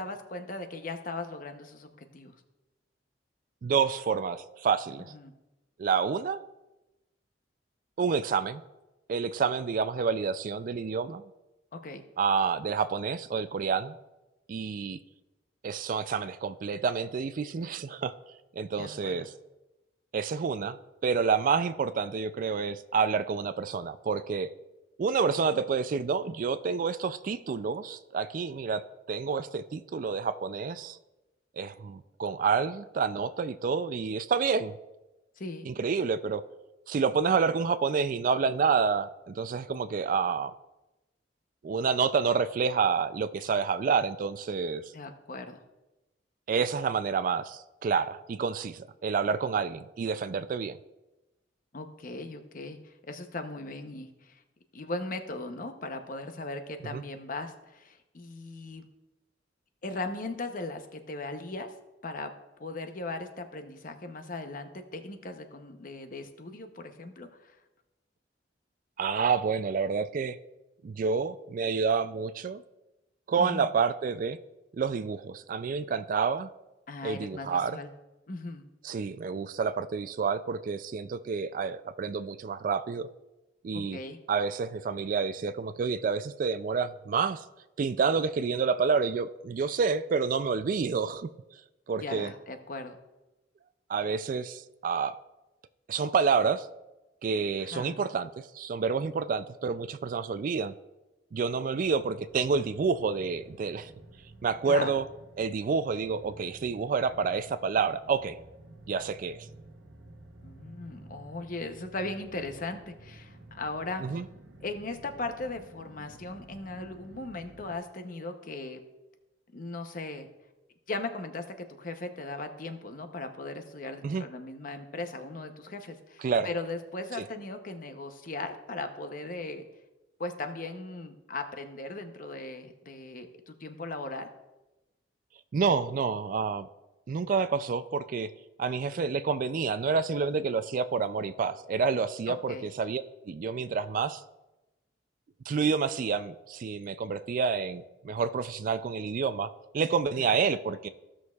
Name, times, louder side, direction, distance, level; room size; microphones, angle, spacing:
voice 1, 0.0-1.9 2.1-2.3 5.1-5.3 11.7-12.0 18.8-19.3 35.4-35.7 44.9-45.6 51.7-54.3 54.7-58.8 59.8-61.7 62.0-62.3 62.6-67.5 73.4-73.7 76.9-77.9 78.3-78.7 83.7-84.2 92.0-93.0 97.6-98.0 104.7-104.9 110.4-114.0 114.6-118.8 119.5-120.3 120.9-121.4 121.8-129.6 130.2-134.3 142.5-142.7 150.2-150.3, left 2 dB, 50° left, 0.7 m, -38 dB
voice 2, 3.6-5.0 5.8-6.4 8.0-8.6 9.1-11.2 12.2-14.0 14.5-15.0 15.6-18.1 18.5-19.3 20.1-24.5 25.0-31.0 31.6-34.7 35.7-36.4 36.9-40.5 41.6-44.8 46.5-50.8 56.9-57.0 69.0-70.4 70.8-72.6 73.3-74.4 74.7-76.5 77.0-77.8 78.8-83.1 83.6-84.0 84.3-87.4 87.8-91.3 91.9-92.3 93.9-95.2 95.9-96.7 97.2-98.3 98.5-100.7 101.3-103.9 104.4-105.1 105.4-108.4 108.9-109.4 114.0-114.2 124.0-124.2 126.2-126.5 135.5-136.7 137.1-138.3 138.6-144.2 145.5-150.9, right 5 dB, 45° right, 0.3 m, -28 dB
sound 1, 101.8-117.8, right 2 dB, 85° right, 1.1 m, -51 dB
15.5 x 6.2 x 2.3 m
head